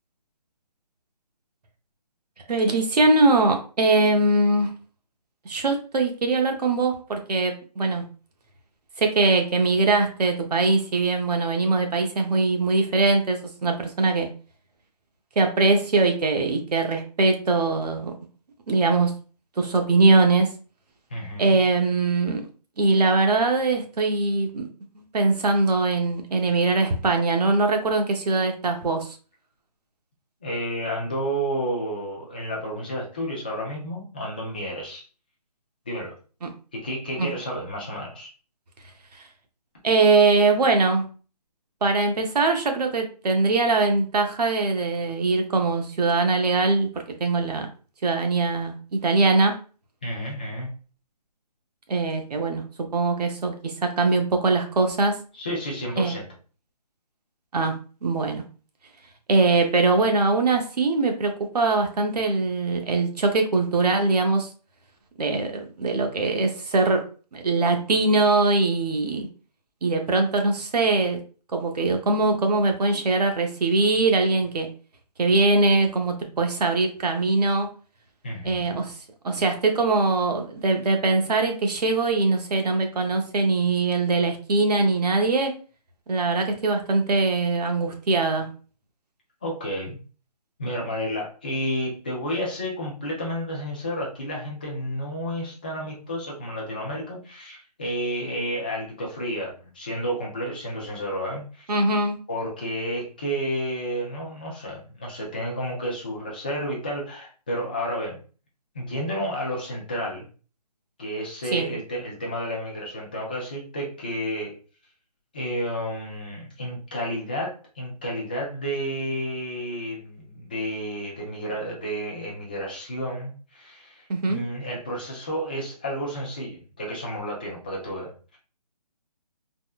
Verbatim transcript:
Feliciano, em, yo estoy, quería hablar con vos porque, bueno, sé que, que emigraste de tu país, si bien, bueno, venimos de países muy, muy diferentes, sos una persona que, que aprecio y que, y que respeto, digamos, tus opiniones. Ujú. Em, y la verdad estoy pensando en, en emigrar a España, ¿no? No recuerdo en qué ciudad estás vos. Eh, ando en la provincia de Asturias ahora mismo, ando en Mieres. Dímelo. Mm, ¿Y qué, qué mm. quieres saber, más o menos? Eh, bueno. Para empezar, yo creo que tendría la ventaja de, de ir como ciudadana legal porque tengo la ciudadanía italiana, Ujú, ujú. eh, que bueno, supongo que eso quizá cambie un poco las cosas. Sí, sí, cien por Eh, ciento. ah, bueno. Eh, pero bueno, aún así me preocupa bastante el, el choque cultural, digamos, de, de lo que es ser latino y, y de pronto, no sé, como que digo, ¿cómo, cómo me pueden llegar a recibir alguien que, que viene? ¿Cómo te puedes abrir camino? Eh, o, Ujú. s- o sea, estoy como de, de pensar en que llego y no sé, no me conoce ni el de la esquina ni nadie. La verdad que estoy bastante angustiada. Ok, mira, Mariela, y te voy a ser completamente sincero, aquí la gente no es tan amistosa como en Latinoamérica, eh, eh, alguito fría, siendo, comple- siendo sincero, ¿eh? Ujú. Porque es que, no, no sé, no sé, tienen como que su reserva y tal, pero ahora bien, yéndonos a lo central, que es eh, Sí. el, te- el tema de la inmigración, tengo que decirte que eh, um, en calidad, en calidad de, de, de, migra- de emigración, Ujú. mm, el proceso es algo sencillo, ya que somos latinos, para que tú veas.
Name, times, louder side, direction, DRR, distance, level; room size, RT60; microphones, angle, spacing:
voice 1, 2.5-4.7 5.4-8.0 9.0-14.3 15.4-18.1 18.7-19.1 19.6-20.5 21.4-22.4 22.8-24.7 25.1-29.2 36.4-36.5 37.2-37.3 39.8-41.0 41.8-46.9 47.2-47.7 48.0-49.5 51.9-55.2 56.0-56.1 57.5-57.7 58.0-58.4 59.3-64.5 65.2-67.0 67.3-69.3 69.8-71.2 71.5-74.7 75.2-77.7 78.4-78.9 79.2-85.5 86.1-88.5 101.7-102.2 111.5-111.7 124.1-124.4, right 3 dB, 70° right, 4 dB, 0.7 m, -22 dB
voice 2, 21.1-21.6 30.4-35.0 35.9-36.1 36.7-38.3 50.0-50.7 55.3-56.3 78.2-78.7 89.4-90.0 90.6-101.6 102.3-108.2 108.7-110.3 111.0-114.5 115.3-128.4, equal, 15° left, -3 dB, 0.4 m, -31 dB
3.6 x 2.1 x 2.3 m, 0.38 s
hypercardioid pair, 160°, 21 cm